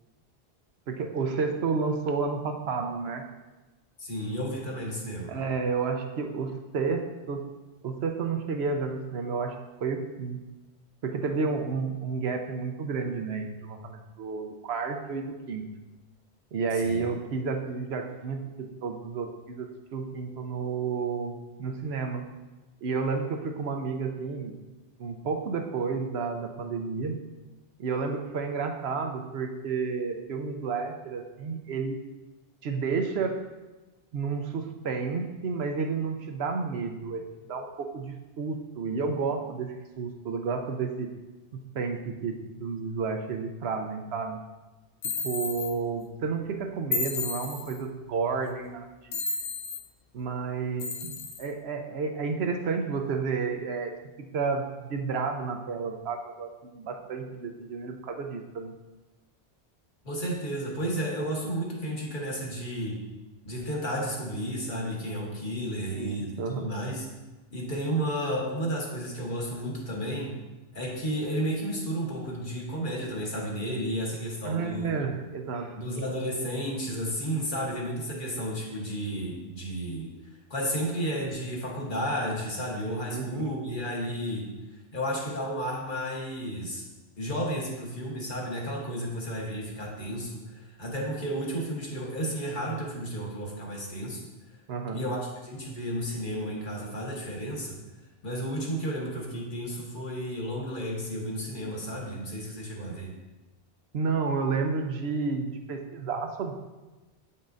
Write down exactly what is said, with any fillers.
Porque o sexto lançou ano passado, né? Sim, eu vi também no cinema. É, eu acho que o sexto, o sexto eu não cheguei a ver no cinema, eu acho que foi o quinto. Porque teve um, um, um gap muito grande, né, entre o lançamento do, do quarto e do quinto. E aí eu Sim. quis assistir, já tinha assistido todos os outros, quis assistir o quinto no, no cinema. E eu lembro que eu fui com uma amiga, assim, um pouco depois da, da pandemia, e eu lembro que foi engraçado, porque filme slasher, assim, ele te deixa num suspense, mas ele não te dá medo, ele te dá um pouco de susto, e eu gosto desse susto, eu gosto desse suspense que esses filmes slasher eles trazem, sabe? Tipo, você não fica com medo, não é uma coisa gore nem nada disso. Mas é, é, é é interessante você ver, é, você fica vidrado na tela, sabe? Eu gosto bastante desse gênero por causa disso também. Com certeza. Pois é, eu gosto muito que a gente fica nessa de, de tentar descobrir, sabe, quem é o killer e, e tudo Aham. mais. E tem uma, uma das coisas que eu gosto muito também é que ele meio que mistura um pouco de comédia também, sabe, nele, e essa questão do, É, exato. dos adolescentes, assim, sabe? Tem muito essa questão, tipo, de, de... Quase sempre é de faculdade, sabe? Ou high school, e Uhum. aí eu acho que dá um ar mais jovem, assim, pro filme, sabe? Não é aquela coisa que você vai ver e ficar tenso. Até porque o último filme de terror... Assim, é raro ter um filme de terror que eu vou ficar mais tenso. E eu Aham. acho que a gente vê no cinema ou em casa faz a diferença. Mas o último que eu lembro que eu fiquei tenso foi Long Legs, e eu vi no cinema, sabe? Não sei se você chegou a ver. Não, eu lembro de, de pesquisar sobre.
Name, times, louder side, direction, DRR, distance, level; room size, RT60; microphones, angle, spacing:
voice 1, 0.9-3.3 5.3-7.5 7.8-9.6 9.8-10.4 11.0-15.7 16.5-22.2 22.8-24.5 25.0-27.2 27.8-32.0 32.6-33.4 34.1-41.1 41.7-44.4 45.2-49.2 50.1-58.7 65.9-66.7 74.4-75.8 83.1-83.5 94.7-95.0 103.9-106.5, right 5 dB, 75° right, 4 dB, 0.9 m, -31 dB
voice 2, 4.0-5.3 16.7-17.0 60.0-63.0 63.4-67.1 67.5-70.4 70.7-75.0 75.8-80.1 80.5-84.5 84.9-86.8 87.2-94.6 94.9-97.8 98.2-103.1, equal, 50° left, -2 dB, 1.4 m, -32 dB
sound 1, 45.0-45.7 46.9-47.8 49.1-49.8 50.8-51.4, left 4 dB, 70° left, 0.8 m, -32 dB
8.3 x 5.5 x 2.6 m, 1.1 s
omnidirectional pair, 1.1 m